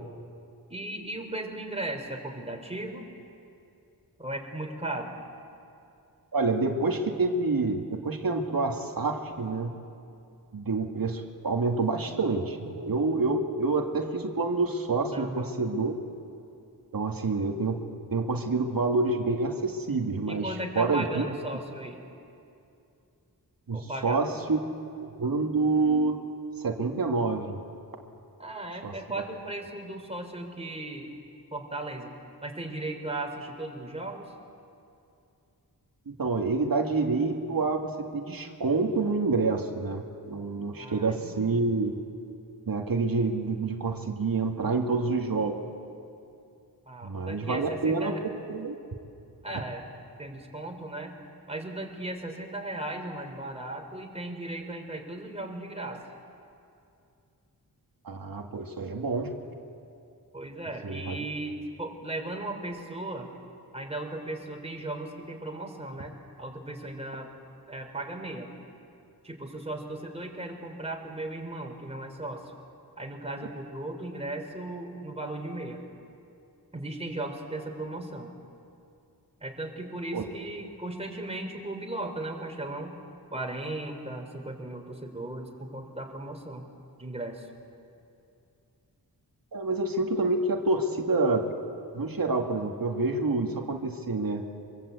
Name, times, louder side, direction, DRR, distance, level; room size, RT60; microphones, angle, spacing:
voice 1, 0.7-3.1 4.2-5.1 15.1-15.5 20.3-22.0 23.7-24.3 28.4-31.1 31.5-32.1 32.4-34.3 40.8-41.5 46.9-48.2 49.4-49.8 50.2-51.2 51.5-56.0 60.3-63.3 63.7-66.1 66.4-67.3 67.7-68.5 69.2-72.5 73.0-75.8 76.7-78.3 79.4-83.0 83.3-86.7 87.0-87.5, right 2 dB, 15° right, 2 dB, 3.9 m, -36 dB
voice 2, 6.3-9.7 10.5-15.9 16.9-17.8 18.1-21.3 23.7-24.6 25.2-26.2 26.6-27.6 28.8-28.9 36.1-41.9 42.7-45.6 47.0-48.1 48.5-48.8 58.0-59.3 60.8-61.2 80.1-80.2 89.5-91.5 91.9-94.4, right 3 dB, 60° right, 3 dB, 2.2 m, -27 dB
24.5 x 24.0 x 8.3 m, 2.6 s
wide cardioid pair, 90°, 38 cm